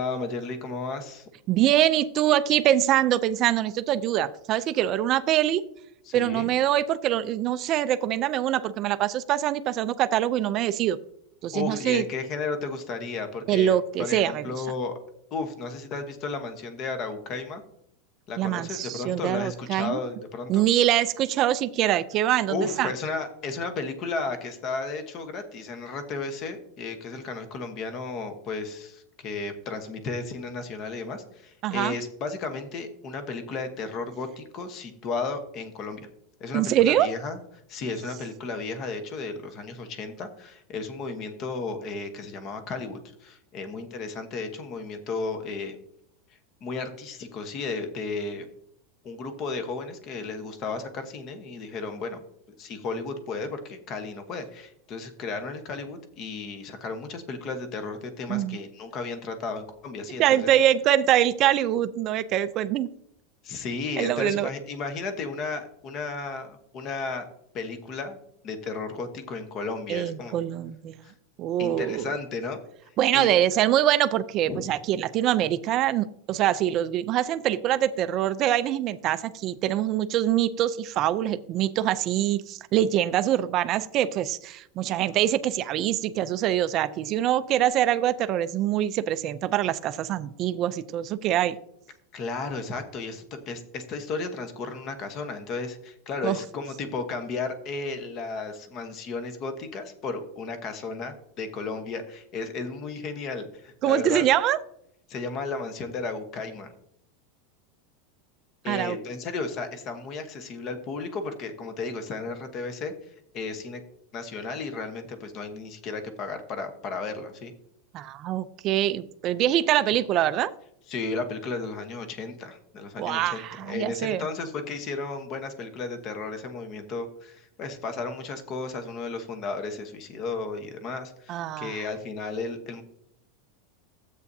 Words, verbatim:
Hola, Mayerly, ¿cómo vas? Bien, y tú aquí pensando, pensando, necesito tu ayuda. Sabes que quiero ver una peli, pero no me Sí. doy porque lo- no sé, recomiéndame una porque me la paso es pasando y pasando catálogo y no me decido. Entonces, no Uf, ¿y de sé, qué género te gustaría? de Porque, lo que por sea me gusta. ejemplo, uf, no sé si te has visto La Mansión de Araucaima. ¿La La conoces de mansión pronto? de ¿La has Araucaima. escuchado de pronto? Ni la he escuchado siquiera. ¿De qué va? ¿En dónde Uf, es está? una, es una película que está de hecho gratis en R T V C, eh, que es el canal colombiano, pues, que transmite cine nacional y demás. Ajá. Es básicamente una película de terror gótico situado en Colombia. Es una ¿En película serio? vieja, sí, es una película vieja, de hecho, de los años ochenta. Es un movimiento eh, que se llamaba Caliwood, eh, muy interesante, de hecho, un movimiento eh, muy artístico, sí, de, de un grupo de jóvenes que les gustaba sacar cine y dijeron, bueno, si Hollywood puede, porque Cali no puede. Entonces crearon el Caliwood y sacaron muchas películas de terror de temas Mm. que nunca habían tratado en Colombia, sí, Ya te entonces, di en cuenta el Caliwood, no me caí en cuenta. sí, El nombre entonces no. imagi- imagínate una, una, una película de terror gótico en Colombia, es En como Colombia. Oh. interesante, ¿no? Bueno, debe Y ser muy bueno porque pues aquí en Latinoamérica, o sea, si los gringos hacen películas de terror de vainas inventadas, aquí tenemos muchos mitos y fábulas, mitos así, leyendas urbanas que pues mucha gente dice que se ha visto y que ha sucedido. O sea, aquí si uno quiere hacer algo de terror es muy, se presenta para las casas antiguas y todo eso que hay. claro, exacto. Y esto, es- esta historia transcurre en una casona. Entonces, claro, es Uf, como tipo cambiar eh, las mansiones góticas por una casona de Colombia. Es, es muy genial, la ¿cómo es que se verdad. llama? Se llama La Mansión de Araucaima. Eh, Arauco. en serio, está, está muy accesible al público porque, como te digo, está en R T V C, eh, cine nacional y realmente pues no hay ni siquiera que pagar para, para verlo, ¿sí? Ah, ok. Es viejita la película, ¿verdad? Sí, la película es de los años ochenta, de los años ochenta. Guau, En ya ese sé. entonces fue que hicieron buenas películas de terror, ese movimiento, pues pasaron muchas cosas, uno de los fundadores se suicidó y demás, que al Ah. final el, el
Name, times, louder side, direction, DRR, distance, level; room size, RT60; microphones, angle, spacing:
voice 1, 0.0-1.3 6.1-6.5 11.5-15.0 15.3-17.6 18.3-20.6 22.5-36.0 36.4-37.4 37.7-45.8 46.6-48.5 49.0-52.2 52.6-60.5 63.4-67.2 67.5-68.2 68.4-70.4 71.0-71.1 71.6-72.6 73.1-73.3 74.5-74.7 92.1-104.2 105.1-106.7 108.6-112.9 113.3-113.8 114.1-117.5 120.9-132.8, left 4 dB, 30° left, 8 dB, 1.0 m, -34 dB
voice 2, 1.5-5.6 6.1-11.0 11.4-12.0 13.5-14.4 18.4-20.0 20.5-22.9 31.6-31.9 36.5-37.1 58.3-58.6 60.2-62.9 64.0-64.5 69.9-71.0 71.4-72.1 73.0-91.6 96.2-96.4 103.8-104.6 108.7-109.0 117.9-120.5 123.0-124.3 131.3-131.8, right 12 dB, 30° right, 13 dB, 0.4 m, -24 dB
13.0 x 8.2 x 2.7 m, 0.73 s
supercardioid pair, 170°, 0 cm